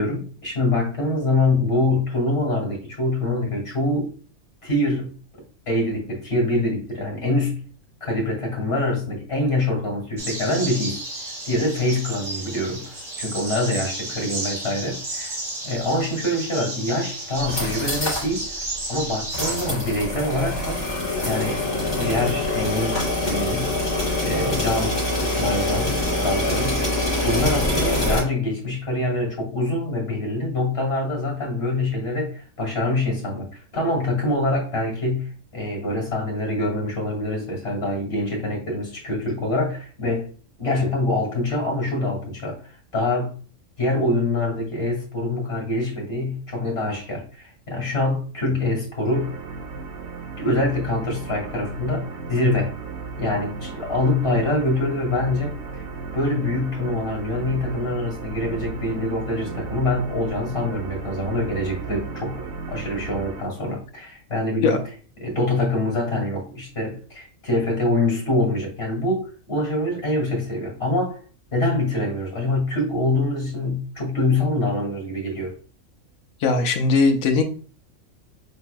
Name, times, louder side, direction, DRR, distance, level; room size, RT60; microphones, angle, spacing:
voice 1, 0.0-4.1 4.6-5.1 5.7-7.6 8.0-11.0 11.4-15.4 15.6-21.7 22.0-23.7 24.2-26.8 27.2-40.3 40.6-43.3 43.8-49.3 50.4-52.7 53.2-55.9 56.1-64.8 65.2-71.2 71.5-75.5, left 2 dB, 50° left, 0 dB, 2.4 m, -25 dB
sound 1, 10.2-19.7, right 2 dB, 65° right, 1.9 m, -32 dB
sound 2, 17.4-18.3 18.6-18.7 19.3-28.2, left 1 dB, 20° left, 2.6 m, -24 dB
sound 3, 49.1-63.4, right 4 dB, 90° right, 1.2 m, -35 dB
voice 2, 76.4-77.4, left 4 dB, 75° left, 4 dB, 1.2 m, -19 dB
5.2 x 4.5 x 2.2 m, 0.40 s
omnidirectional pair, 1.4 m